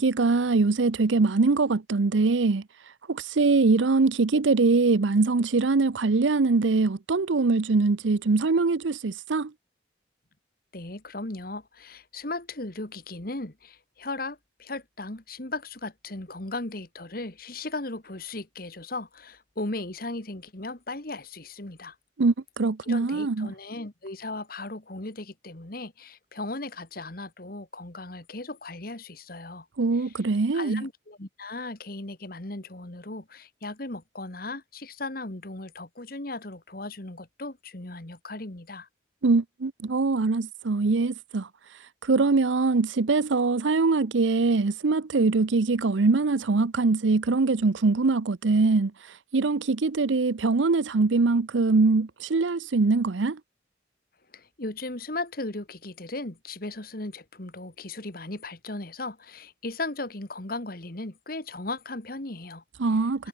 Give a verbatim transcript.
기기가 요새 되게 많은 것 같던데, 혹시 이런 기기들이 만성 질환을 관리하는 데 어떤 도움을 주는지 좀 설명해 줄 수 있어? 네, 그럼요. 스마트 의료기기는 혈압, 혈당, 심박수 같은 건강 데이터를 실시간으로 볼 수 있게 해줘서 몸에 이상이 생기면 빨리 알 수 있습니다. 음, 이런 그렇구나. 데이터는 의사와 바로 공유되기 때문에 병원에 가지 않아도 건강을 계속 관리할 수 있어요. 오, 그래? 알람 기능이나 개인에게 맞는 조언으로 약을 먹거나 식사나 운동을 더 꾸준히 하도록 도와주는 것도 중요한 역할입니다. 음, 어, 알았어. 이해했어. 그러면 집에서 사용하기에 스마트 의료기기가 얼마나 정확한지 그런 게 좀 궁금하거든. 이런 기기들이 병원의 장비만큼 신뢰할 수 있는 거야? 요즘 스마트 의료기기들은 집에서 쓰는 제품도 기술이 많이 발전해서 일상적인 건강 관리는 꽤 정확한 편이에요. 아,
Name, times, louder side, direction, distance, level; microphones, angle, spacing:
voice 1, 0.0-2.6 3.1-9.5 22.2-23.5 29.8-30.8 39.2-41.5 42.0-48.9 49.3-53.4 62.8-63.3, right 3 dB, 80° right, 0.7 m, -23 dB
voice 2, 10.7-22.0 22.8-29.7 30.0-30.1 30.5-38.9 54.3-62.6 63.2-63.3, left 2 dB, 50° left, 2.1 m, -37 dB
head